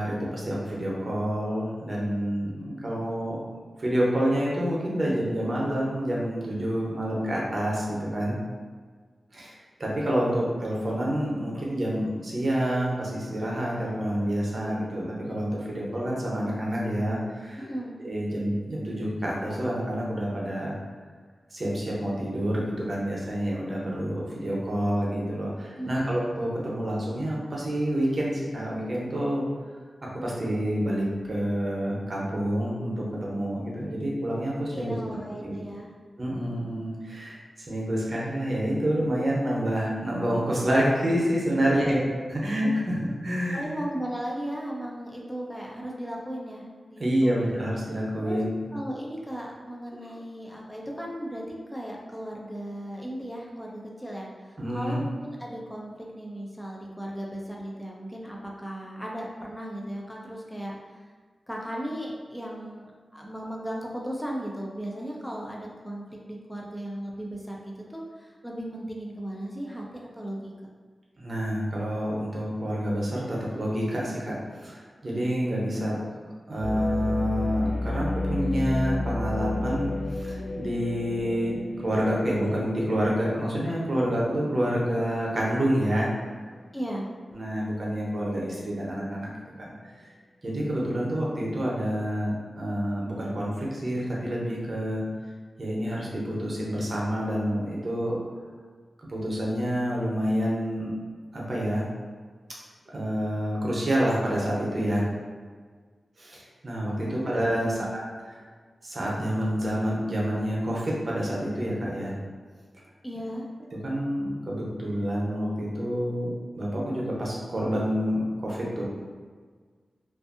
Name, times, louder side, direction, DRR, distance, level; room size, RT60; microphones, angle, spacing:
voice 1, 0.0-3.4 3.8-8.3 9.3-17.6 18.0-20.7 21.5-29.4 30.2-34.9 35.4-35.5 36.2-42.0 42.4-43.8 47.0-48.5 50.1-50.2 54.6-55.0 71.2-75.9 76.5-86.1 86.4-86.5 87.3-89.3 89.6-90.0 90.4-95.0 95.6-98.2 99.0-100.9 101.3-101.8 102.9-105.0 106.2-108.0 108.3-108.4 108.8-112.1 113.8-116.3 116.6-118.8, equal, 45° right, -4 dB, 0.7 m, -28 dB
voice 2, 17.6-18.0 25.8-26.3 34.7-35.9 41.5-42.0 43.5-47.3 48.2-48.4 48.7-54.3 54.7-60.8 61.5-70.5 86.7-87.1 107.0-107.3 107.6-107.9 113.0-113.5, equal, 10° left, -2 dB, 0.5 m, -36 dB
sound 1, 76.6-86.5 87.0-87.1 87.8-88.2, left 2 dB, 60° left, 0.3 m, -33 dB
2.5 x 2.5 x 2.5 m, 1.5 s
cardioid pair, 65°, 0 cm